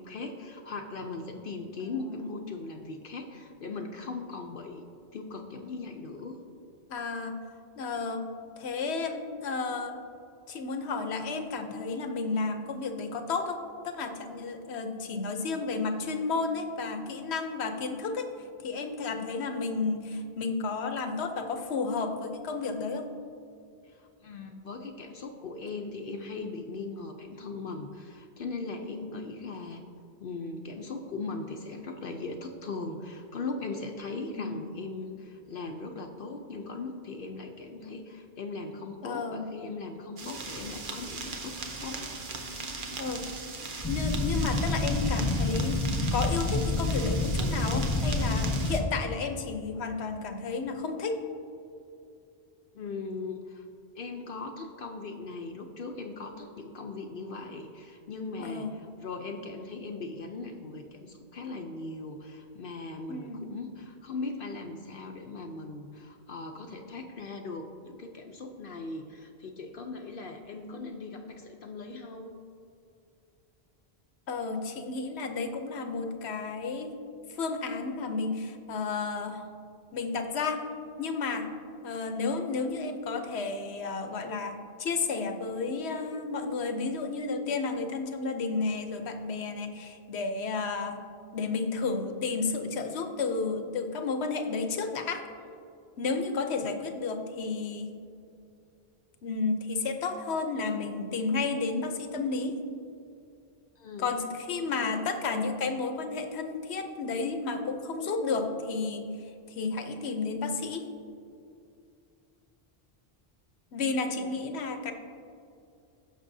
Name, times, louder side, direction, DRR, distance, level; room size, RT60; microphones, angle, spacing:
voice 1, 0.0-4.8 5.1-6.4 23.8-29.8 30.2-42.0 52.7-53.6 53.9-72.4 103.8-104.1 104.5-104.9 114.1-114.3, left 3 dB, 60° left, 4 dB, 0.8 m, -39 dB
voice 2, 1.8-2.2 6.9-7.4 7.8-8.3 8.6-9.9 10.5-18.3 18.6-23.1 34.2-34.5 39.0-39.5 43.0-43.3 43.9-45.8 46.1-51.2 58.4-58.7 63.1-63.5 74.3-76.9 77.3-79.4 79.9-80.6 81.0-81.5 81.8-91.0 91.3-95.3 96.0-97.9 99.2-102.6 104.0-109.1 109.5-110.9 113.7-114.9, left 4 dB, 85° left, 6 dB, 1.0 m, -32 dB
sound 1, 40.2-48.8, right 3 dB, 55° right, 1.0 m, -38 dB
sound 2, 43.8-48.8, left 2 dB, 25° left, 1.0 m, -28 dB
15.5 x 5.9 x 2.7 m, 2.6 s
omnidirectional pair, 1.1 m